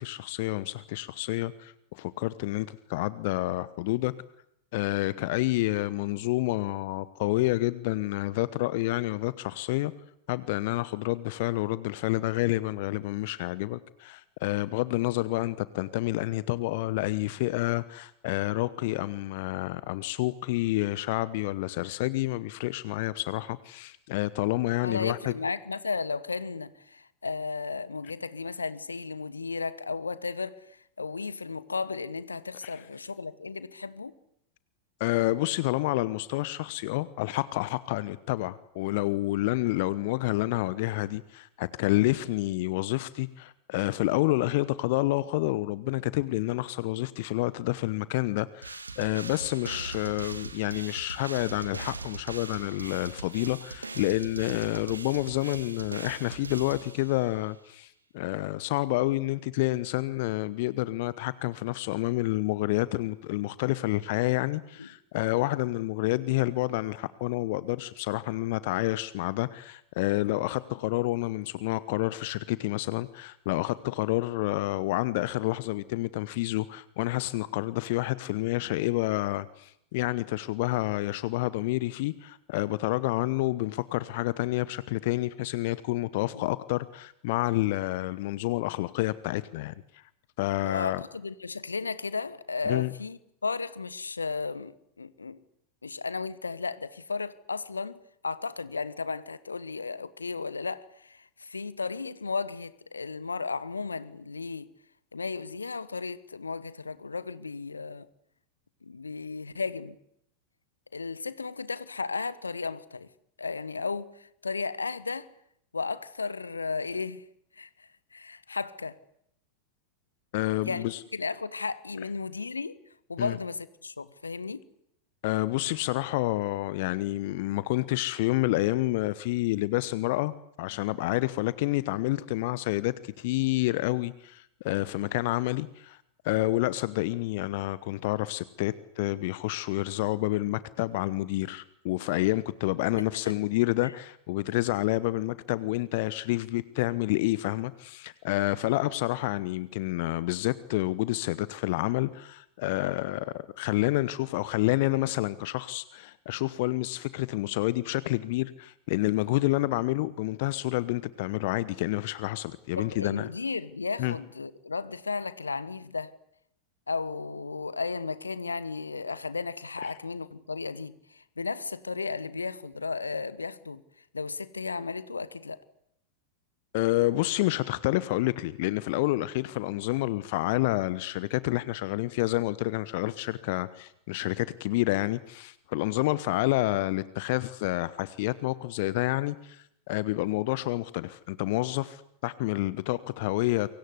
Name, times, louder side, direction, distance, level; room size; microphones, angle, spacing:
voice 1, 0.0-4.1 4.7-9.9 10.3-25.3 32.6-32.8 35.0-89.7 90.4-91.0 92.7-92.9 120.3-121.0 123.2-123.4 125.2-136.0 136.2-163.3 164.0-164.2 169.8-169.9 176.7-193.7, left 18 dB, 50° left, 1.0 m, -29 dB
voice 2, 24.8-34.1 64.8-64.9 86.3-86.5 90.6-95.4 95.8-104.7 105.1-108.1 108.8-110.0 110.9-113.1 113.4-115.3 115.7-117.2 117.6-119.0 120.6-122.8 123.1-124.6 143.8-143.9 148.6-148.8 159.3-159.4 162.8-166.2 166.9-173.8 174.1-175.6, left 4 dB, 75° left, 1.3 m, -34 dB
sound 1, 48.6-57.4, right 3 dB, 80° right, 1.9 m, -40 dB
28.5 x 24.0 x 8.2 m
figure-of-eight pair, 90°, 0 cm